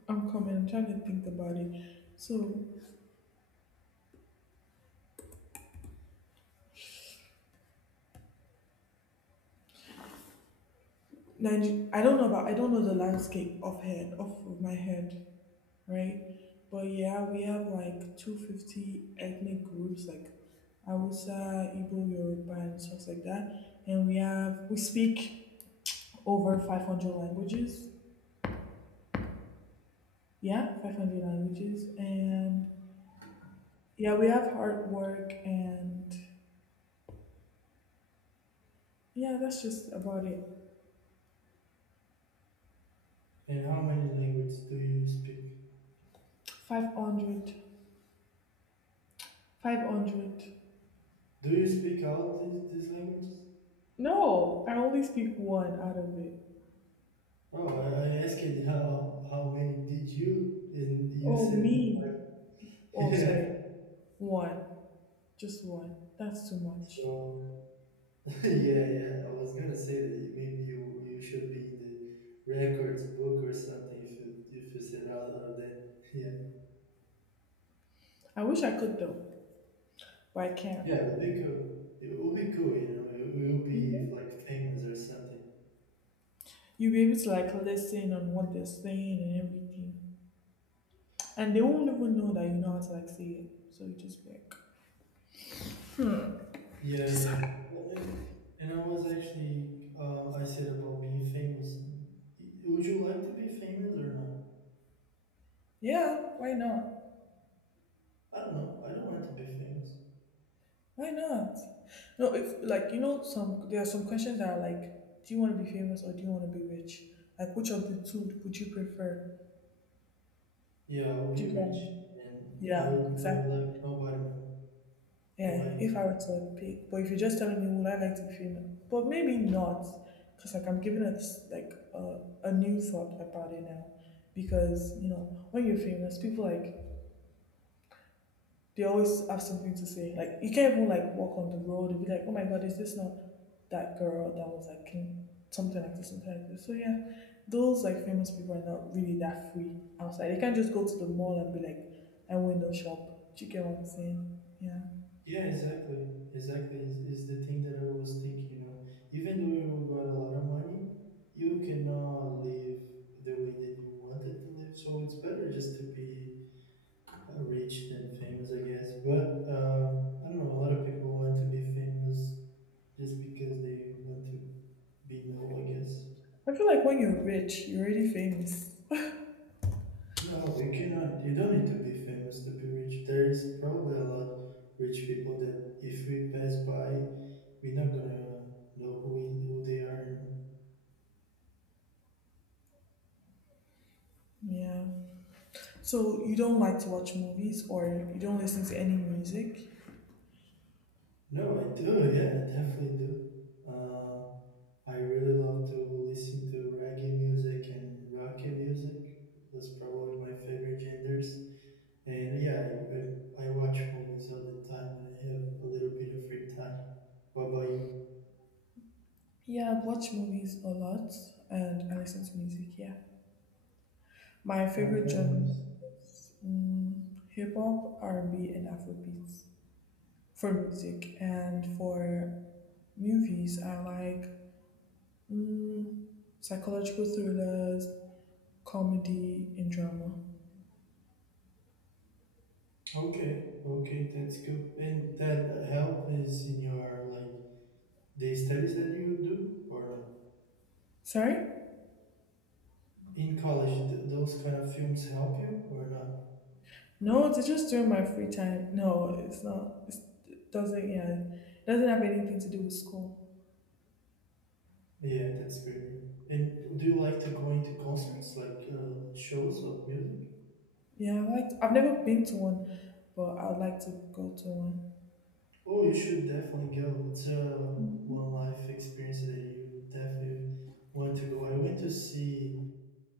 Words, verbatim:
I'm coming. I'm trying to think about it. So Niger- I don't know about I don't know the landscape of head off of my head, right? But yeah, we have like two hundred fifty ethnic groups like Hausa, Igbo, Yoruba, and stuff like that. And we have we speak over five hundred languages. Yeah, five hundred languages. And yeah, we have hard work and yeah, that's just about it. And how many languages do you speak? five hundred. five hundred. Do you speak all these, these languages? No, I only speak one out of it. Oh, I, I asked how how many did you and you Oh, said me. Oh, sorry. One. Just one. That's too much. so. Yeah, yeah. I was gonna say that maybe you you should be in the records book or something if you if you said all, all that. Yeah, I wish I could though, but I can't. yeah. It would be cool. It would be cool, you know. It, it would be Mhm. like famous or something. You'll be able to like listen on what they're saying and everything. And they won't even know that you know how to like say it. So you just be like, Yeah, yeah. Well, And, and I was actually uh, I said about being famous. Would you like to be famous or not? yeah, why not? I don't know. I don't want to be famous. Why not? No, if like you know some there are some questions that are like, do you want to be famous or do you want to be rich? Like which of the two would you prefer? Yeah, I would Do be you rich, get and I Yeah, would I would exactly. like nobody know. Yeah, Nobody if I know. were to pick, but if you're just telling me, would I like to be famous? But maybe not, because like I'm giving it like a, a new thought about it now. Because you know, when you're famous, people like they always have something to say. Like you can't even like walk on the road and be like, oh my god, is this not that girl that was like in something like this, something like this. So yeah, those like famous people are not really that free outside. They can't just go to the mall and be like, I window shop. Do you get what I'm saying? Yeah. Yeah, exactly. Exactly is, is the thing that I was thinking, you know. Even though you got a lot of money, you cannot live the way that you wanted to live. So it's better just to be uh, rich than famous, I guess. But uh, I don't know. A lot of people want to be famous just because they want to be known, I guess. I feel like when you're rich, you're already famous. No, you cannot. You don't need to be famous to be rich. There is probably a lot rich people that if we pass by, we're not gonna know who we, who they are. You know. Yeah. So you don't like to watch movies or you don't listen to any music? No, I do. Yeah, I definitely do. Uh, I really love to listen to reggae music and rock music. That's probably my favorite genders. And yeah, I, I, I watch movies all the time when I have a little bit of free time. What about you? Yeah, I watch movies a lot and I listen to music, yeah. My What favorite kind of genre music? is mm, hip hop, R and B, and Afrobeats for music. And for movies, I like mm, psychological thrillers, comedy, and drama. Okay, okay, that's good. And that help is in your like the studies that you do or not? Sorry? In college, th- those kind of films help you or not? No, it's just during my free time. No, it's not. It's, it doesn't. Yeah, it doesn't have anything to do with school. Yeah, that's great. And do you like to go into concerts, like uh, shows of music? Yeah, I like. I've never been to one, but I'd like to go to one. Oh, you should definitely go. It's a one life experience that you definitely want to go. I went to see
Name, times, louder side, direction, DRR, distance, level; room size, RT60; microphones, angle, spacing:
voice 1, 0.1-2.6 6.8-7.2 9.7-10.3 11.4-15.1 15.9-16.2 16.7-20.2 20.8-23.5 23.9-25.3 25.9-27.8 29.1-29.2 30.4-32.7 34.0-36.3 39.2-40.4 46.5-47.5 49.2-49.3 49.6-50.5 54.0-56.3 61.2-62.0 62.9-63.5 64.2-64.7 65.4-67.0 78.4-79.2 80.0-80.9 83.7-84.1 86.5-90.0 91.2-93.4 93.8-94.4 95.3-96.3 96.7-97.4 98.0-98.2 105.8-106.9 111.0-111.5 111.9-114.8 115.3-117.0 117.4-119.2 121.4-121.8 122.6-122.9 123.2-123.4 125.4-128.6 128.9-129.8 130.4-131.7 131.9-133.9 134.4-135.3 135.5-136.7 138.8-143.1 143.7-145.1 145.5-149.7 150.0-151.8 152.3-153.0 153.4-154.2 154.6-154.9 176.5-178.6 178.9-179.2 179.6-179.8 194.4-194.9 195.3-200.0 219.5-223.0 224.1-225.5 226.4-227.0 227.3-229.2 230.4-232.3 233.0-234.2 235.3-235.9 236.4-237.9 238.7-240.1 240.5-240.6 251.1-251.5 256.7-260.0 260.3-261.2 261.7-263.1 271.0-272.9 273.2-274.8 277.8-278.2, left 4 dB, 20° left, 4 dB, 0.8 m, -32 dB
voice 2, 43.5-45.4 51.4-53.4 57.5-62.1 62.6-63.4 67.0-67.4 68.2-72.0 72.5-75.8 76.1-76.4 80.8-81.7 82.0-85.4 96.8-97.4 97.7-98.1 98.6-102.1 102.4-104.3 108.3-109.9 120.9-121.9 122.1-124.4 125.5-125.9 155.3-158.8 159.1-160.9 161.3-162.8 163.1-166.3 167.1-172.3 173.0-174.5 175.0-176.0 180.2-184.4 184.8-187.1 187.6-188.4 188.7-190.3 201.3-203.2 203.6-204.3 204.9-209.0 209.5-211.6 212.0-216.8 217.3-217.8 224.8-225.5 242.9-247.4 248.1-250.1 253.1-256.1 265.0-270.2 275.6-280.5 280.9-282.6, right 2 dB, 80° right, -1 dB, 1.4 m, -34 dB
6.0 x 3.6 x 5.4 m, 1.3 s
figure-of-eight pair, 90°, 0 cm